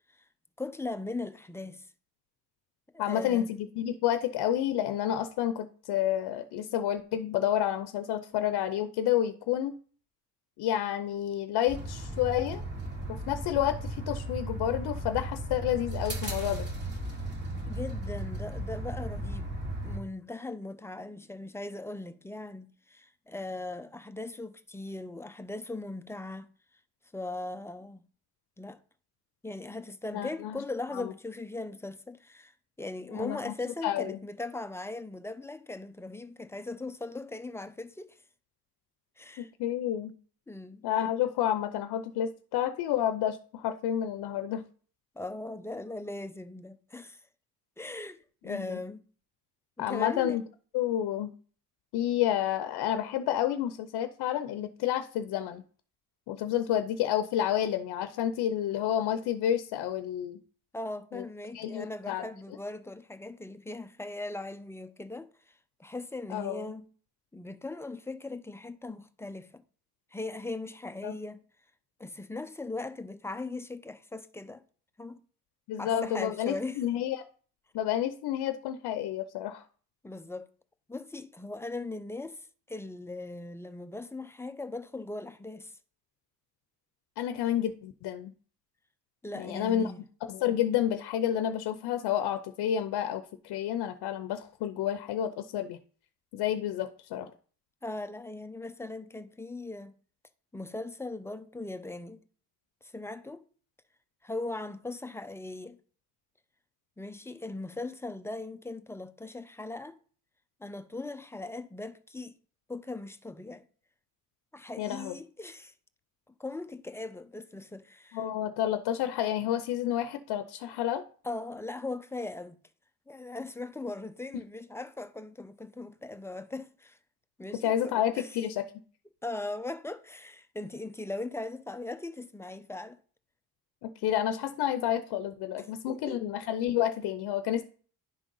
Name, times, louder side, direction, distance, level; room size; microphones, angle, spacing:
voice 1, 0.6-1.9 2.9-3.5 17.6-19.5 19.8-26.5 27.1-28.0 28.6-28.8 29.4-32.5 32.8-38.2 39.2-39.5 40.5-40.8 45.2-47.2 47.8-49.0 49.8-50.4 60.7-66.9 67.3-69.6 70.1-71.4 72.0-74.6 75.0-75.2 75.8-76.8 80.0-80.5 80.9-85.8 89.2-90.0 97.8-99.9 100.5-102.2 102.8-103.4 104.2-105.8 107.0-110.0 110.6-112.4 112.7-113.7 114.5-115.7 116.4-118.2 121.2-122.6 123.1-127.0 127.4-128.4 129.2-133.0 135.6-136.2, left 2 dB, 5° left, 0.5 m, -39 dB
voice 2, 3.0-9.8 10.6-12.6 13.1-16.6 30.1-30.6 30.9-31.1 33.1-33.5 33.8-34.2 39.4-40.1 40.8-44.6 48.5-48.8 49.8-50.4 50.7-51.3 51.9-55.6 56.3-60.4 61.1-61.2 61.5-62.2 66.3-66.7 71.0-71.1 75.7-77.2 77.7-79.6 87.2-88.3 89.3-89.9 90.3-95.8 96.3-97.3 114.8-115.2 118.1-121.0 127.6-128.6 133.8-137.6, left 11 dB, 90° left, 0.7 m, -30 dB
sound 1, 11.7-20.0, right 1 dB, 25° right, 2.3 m, -36 dB
10.5 x 3.8 x 5.3 m
cardioid pair, 125°, 38 cm